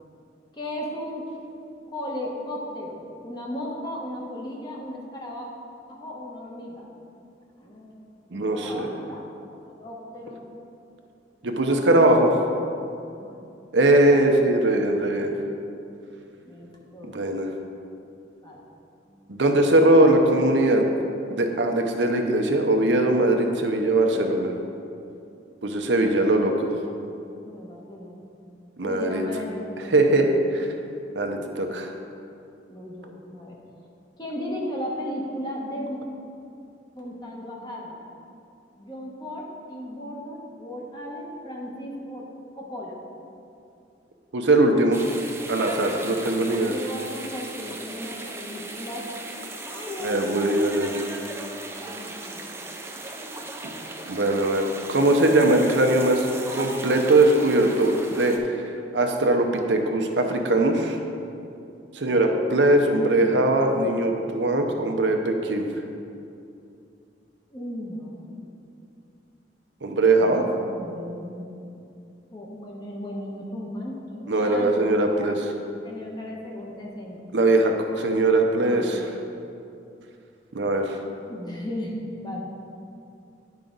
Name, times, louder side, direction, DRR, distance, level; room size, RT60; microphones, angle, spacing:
voice 1, 0.5-1.2 1.9-5.5 5.9-6.8 7.6-8.0 8.3-9.2 9.5-10.4 11.6-12.3 12.6-12.7 13.1-13.4 14.0-14.5 14.9-15.3 16.4-16.7 16.9-17.2 18.4-18.6 19.0-19.4 27.1-28.2 28.8-30.3 32.7-33.6 34.2-36.0 36.9-38.0 38.8-42.3 42.5-43.0 45.5-46.3 46.6-49.0 49.6-50.6 51.7-52.5 53.4-53.5 62.8-63.5 67.5-68.4 70.1-71.7 72.3-75.3 75.8-77.2 78.6-78.9 81.3-82.4, left 1 dB, 25° left, -3 dB, 1.1 m, -36 dB
voice 2, 8.3-8.9 11.4-12.3 13.7-15.3 17.0-17.5 19.3-20.9 21.3-24.5 25.6-26.7 28.8-29.2 29.9-30.2 30.5-30.7 31.2-31.9 44.3-45.1 45.5-46.8 50.0-50.9 53.6-53.7 54.1-56.3 56.5-58.6 58.9-61.0 61.9-65.7 69.8-70.4 74.3-75.3 77.3-79.1 80.5-81.0, right 2 dB, 85° right, 3 dB, 0.7 m, -21 dB
sound 1, 44.9-58.4, right 2 dB, 15° right, 0.5 m, -37 dB
10.5 x 4.9 x 3.9 m, 2.6 s
head